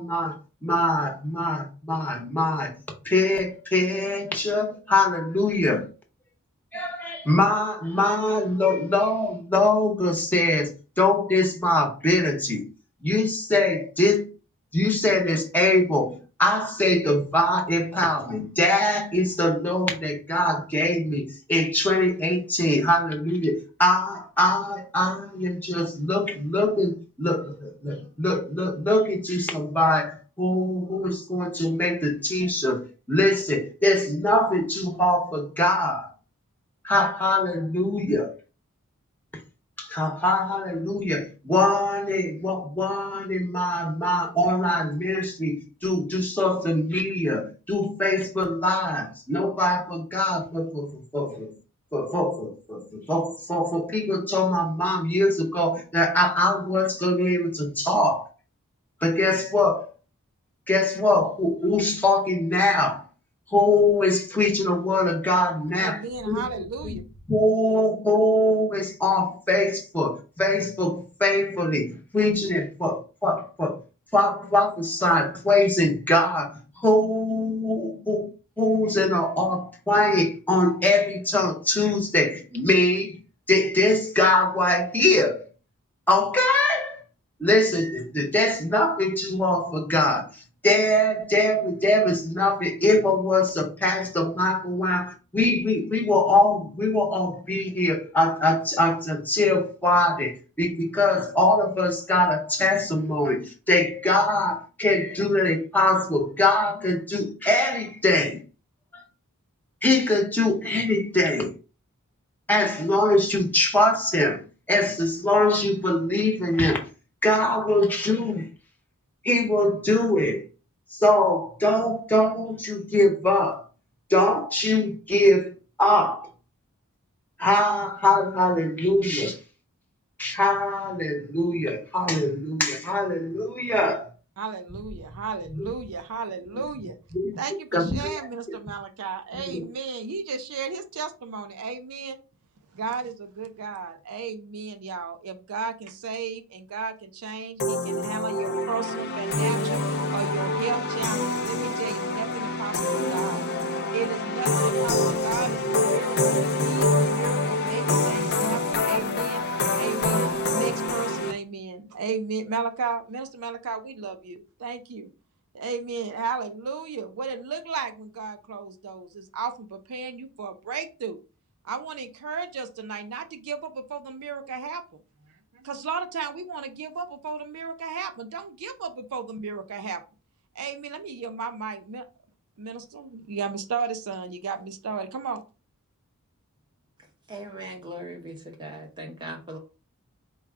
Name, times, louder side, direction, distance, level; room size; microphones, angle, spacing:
voice 1, 0.0-2.8 3.0-5.9 6.7-12.6 13.0-14.3 14.7-36.1 36.8-38.3 39.8-51.5 51.9-58.3 59.0-59.9 60.7-63.0 63.5-66.0 66.3-66.4 66.8-66.9 67.3-73.8 74.1-78.3 78.6-83.2 83.5-85.4 86.1-87.0 87.4-90.3 90.6-108.4 108.9-109.0 109.8-111.5 112.5-114.4 114.7-116.8 117.2-118.4 119.2-120.4 120.9-123.6 124.1-125.5 125.8-126.3 127.4-129.4 130.2-134.1 135.5-135.7 137.1-137.3 137.7-138.2 139.5-139.6, left 1 dB, 10° left, 0.9 m, -23 dB
voice 2, 65.7-67.0 134.4-137.0 137.3-142.2 142.7-156.3 156.6-159.4 159.7-165.1 165.5-171.2 171.6-174.8 175.5-180.0 180.6-182.1 182.6-185.4, right 5 dB, 75° right, 0.5 m, -33 dB
sound 1, 147.6-161.3, left 2 dB, 50° left, 0.5 m, -25 dB
voice 3, 187.3-189.6, right 1 dB, 20° right, 0.7 m, -39 dB
4.6 x 2.3 x 3.5 m
head